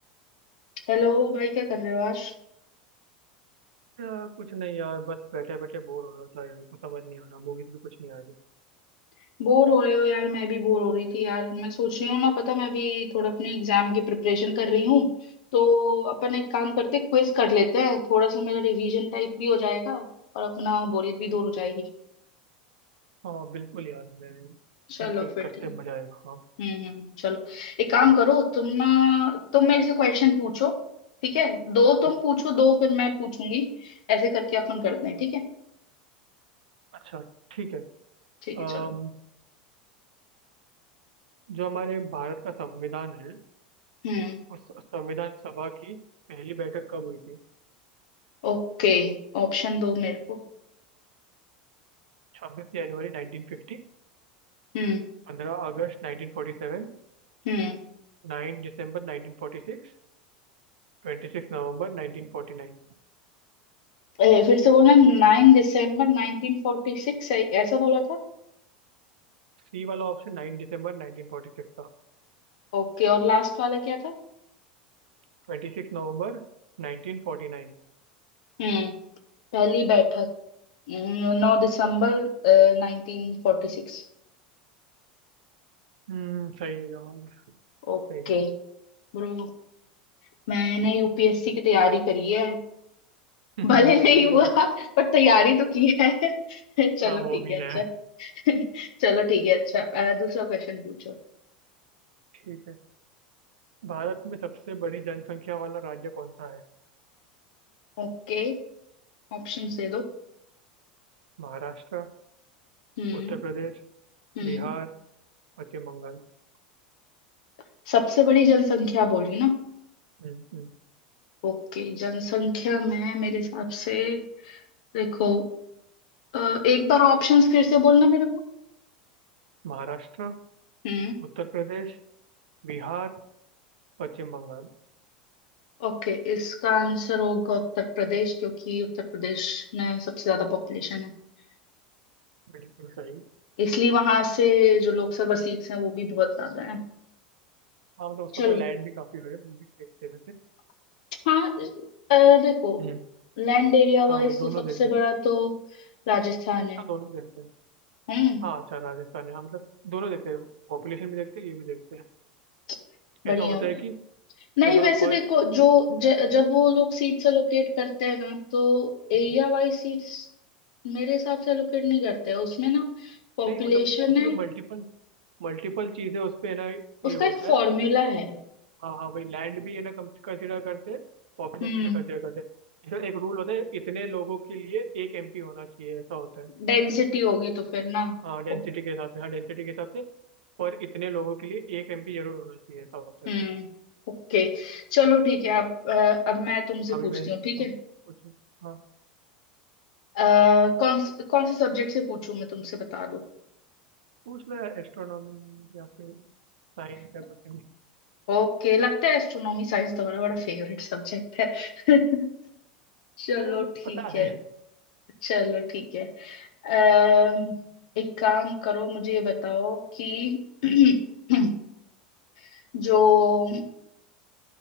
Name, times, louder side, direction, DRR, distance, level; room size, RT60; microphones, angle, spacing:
voice 1, 0.9-2.3 9.4-15.1 15.5-20.1 20.3-21.9 24.9-25.4 26.6-30.8 31.2-35.5 38.5-38.6 44.0-44.4 48.4-50.4 54.7-55.0 57.4-57.8 64.2-68.2 72.7-74.1 78.6-78.9 79.5-80.3 80.9-84.0 87.9-88.5 89.1-89.5 90.5-92.6 93.6-97.8 98.2-101.1 108.0-108.6 109.3-110.0 113.0-113.3 114.4-114.7 117.9-119.6 121.4-124.6 124.9-125.5 126.3-128.3 130.8-131.2 135.8-138.9 139.1-141.1 143.6-146.8 148.3-148.6 151.3-151.7 152.1-152.8 153.4-154.3 154.8-155.6 156.1-156.8 158.1-158.4 163.2-163.7 164.6-170.3 170.8-174.4 177.0-178.4 181.6-182.0 186.6-188.2 188.5-188.6 193.3-193.6 194.3-197.7 200.1-203.2 208.3-212.3 213.2-214.3 215.2-217.6 218.0-221.0 221.3-221.6 222.7-223.6, left 6 dB, 60° left, 6 dB, 1.2 m, -23 dB
voice 2, 4.0-8.3 23.2-24.6 25.0-26.4 37.0-37.2 37.5-37.8 38.5-39.1 41.5-43.4 44.5-46.0 46.3-47.4 52.3-53.8 55.3-56.9 58.2-59.9 61.0-62.8 69.7-71.9 75.5-76.4 76.8-77.7 86.1-87.3 88.1-88.4 93.6-94.5 97.0-97.9 102.3-102.8 103.8-106.6 111.4-112.1 113.1-113.8 114.4-114.9 115.6-116.2 120.2-120.7 129.6-130.4 131.2-132.0 132.6-133.1 134.0-134.7 142.5-143.2 148.0-150.3 152.8-153.1 154.1-154.9 156.9-157.5 158.4-162.0 163.2-163.9 164.6-165.2 169.1-169.3 173.4-173.8 174.2-174.9 175.4-177.6 178.8-181.0 181.4-182.4 182.8-186.5 188.2-190.0 190.6-193.3 196.9-197.7 198.1-198.4 198.6-198.8 204.3-206.2 206.8-207.6 213.4-214.4, right 7 dB, 70° right, 9 dB, 0.7 m, -35 dB
10.0 x 4.0 x 6.1 m, 0.78 s
figure-of-eight pair, 80°, 5 cm